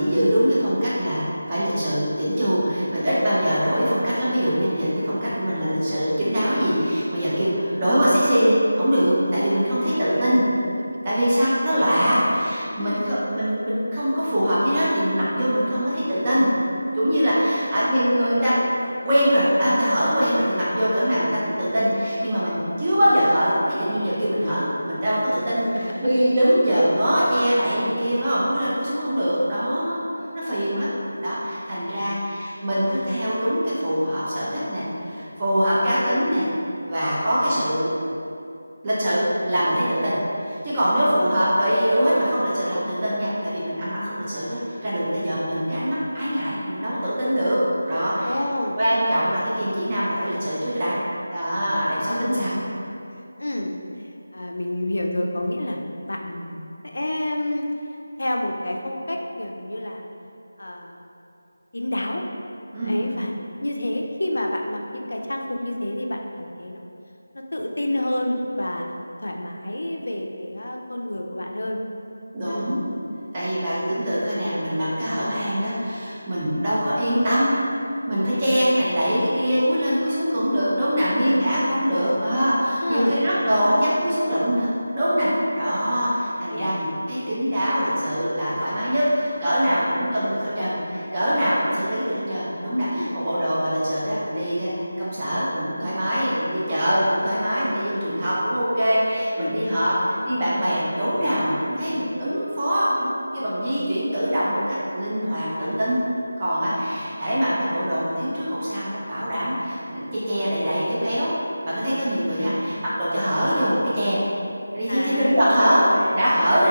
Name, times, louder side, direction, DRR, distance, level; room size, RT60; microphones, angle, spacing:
voice 1, 0.0-10.4 11.0-16.5 16.9-18.7 19.0-30.0 30.3-36.5 36.8-37.8 38.8-47.6 47.9-48.4 48.8-51.0 51.3-52.5 62.7-62.9 72.3-72.8 73.3-77.5 78.1-85.3 85.6-106.0 106.4-111.3 111.6-114.2 114.7-115.9 116.1-116.7, equal, 20° right, -9 dB, 0.4 m, -23 dB
voice 2, 9.8-10.2 10.9-11.1 12.8-13.1 25.6-26.1 31.7-32.8 41.0-41.1 48.2-48.8 52.1-52.7 53.4-53.7 54.3-55.8 56.1-57.7 58.2-60.1 60.6-61.0 61.7-62.2 62.8-63.3 63.6-66.8 67.5-68.9 69.2-71.8 72.5-72.9 81.5-81.6 82.8-83.2 86.1-86.7 93.0-93.2 99.4-99.6 112.4-112.8 114.9-116.3, left 1 dB, 75° left, 1 dB, 0.3 m, -29 dB
2.3 x 2.2 x 2.7 m, 2.6 s
figure-of-eight pair, 175°, 0 cm